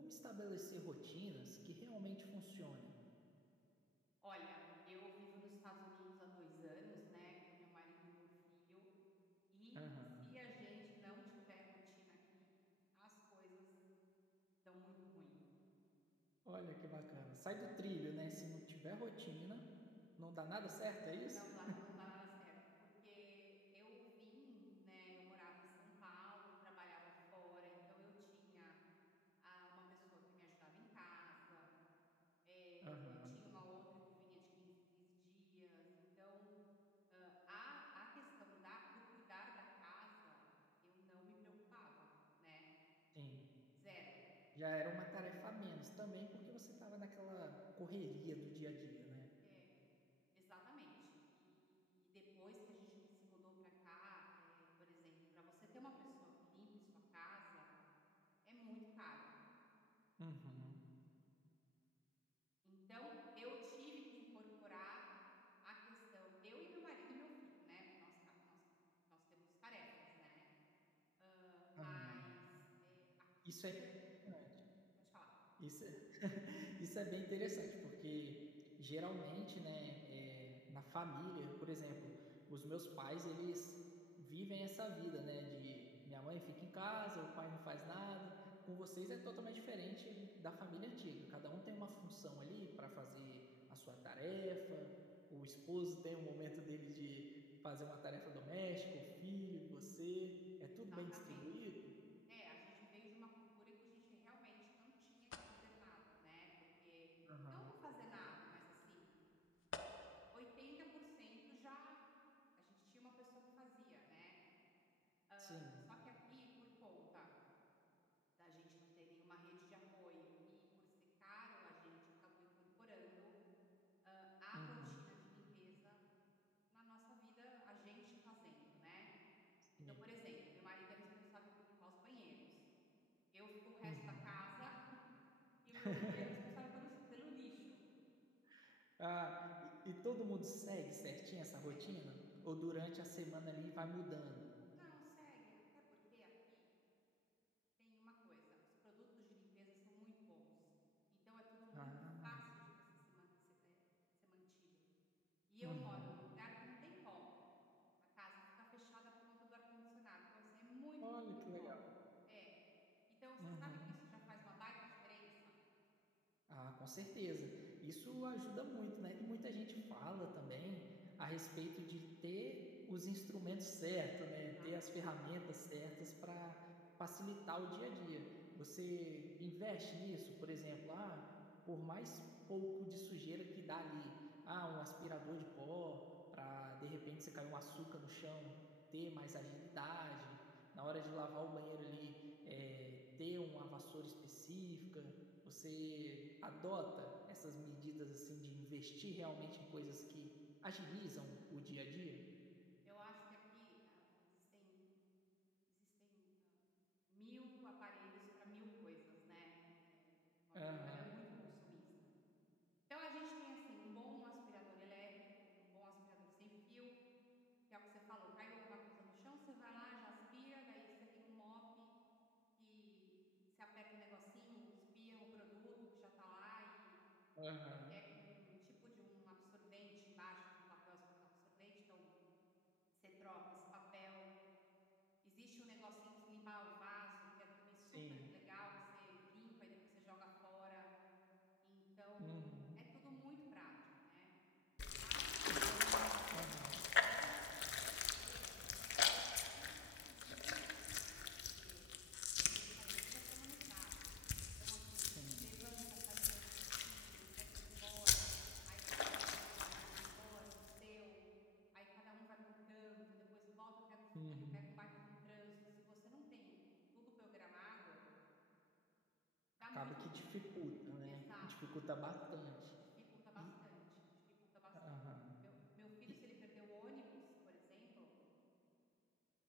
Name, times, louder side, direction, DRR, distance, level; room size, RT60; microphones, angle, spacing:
voice 1, 0.0-2.9 9.7-10.3 16.5-19.7 20.2-21.4 21.7-21.8 32.8-33.4 43.1-43.5 44.5-49.3 60.2-60.8 71.8-72.2 73.4-73.7 74.2-74.5 75.6-78.4 78.8-83.8 84.2-93.4 93.7-94.9 95.3-101.9 107.2-107.7 115.4-115.8 124.5-125.1 129.8-130.0 133.8-134.4 135.7-136.3 138.5-144.5 151.7-152.4 155.6-156.2 161.0-161.8 163.4-163.9 166.5-172.6 172.9-176.7 177.0-181.2 181.7-182.2 182.5-186.0 186.3-188.5 188.9-190.4 190.7-195.1 195.4-200.3 200.6-202.3 210.5-211.1 227.4-228.0 237.9-238.3 242.2-242.8 245.5-246.8 255.1-255.5 264.1-264.7 269.7-272.7 273.4-273.5 274.7-275.4 276.1-276.2, right 1 dB, 20° right, 3 dB, 1.0 m, -51 dB
voice 2, 4.2-8.9 9.5-9.8 10.2-12.5 12.9-13.7 14.6-15.4 21.3-28.8 29.4-31.7 32.4-36.6 37.1-40.4 40.8-42.1 42.4-42.7 43.8-44.1 49.4-49.7 50.3-56.7 57.1-57.7 58.4-59.3 60.4-60.6 62.6-65.1 65.6-68.6 69.1-70.5 71.2-72.4 72.8-73.1 73.5-73.9 75.1-75.3 100.6-101.5 102.3-106.5 106.8-107.1 107.5-109.1 110.3-112.1 112.6-114.4 115.3-115.6 115.9-117.3 118.3-120.8 121.2-123.3 124.0-126.0 126.7-129.1 129.9-132.6 133.3-134.8 135.6-137.8 141.7-141.8 144.7-145.6 146.1-146.7 147.8-150.5 151.1-151.9 152.2-152.7 153.1-153.3 153.6-153.8 154.2-154.8 155.5-157.3 158.2-161.0 161.4-161.7 162.3-162.5 163.2-165.5 174.5-174.7 202.8-204.7 205.7-206.5 207.1-210.2 210.5-212.1 212.9-217.0 217.7-221.9 222.6-223.1 223.6-227.0 227.9-232.1 233.0-234.3 235.2-240.9 241.6-244.3 245.0-245.4 246.9-251.9 252.4-254.1 254.6-255.1 255.4-258.3 258.7-261.2 261.7-266.6 266.9-268.0 269.6-270.3 271.1-271.7 272.8-274.0 274.5-275.0 275.4-278.2, equal, ahead, -6 dB, 3.0 m, -61 dB
sound 1, 103.9-110.3, left 3 dB, 90° left, 1.0 m, -59 dB
sound 2, 244.8-260.8, left 7 dB, 60° left, 0.8 m, -44 dB
13.5 x 9.3 x 9.8 m, 2.7 s
head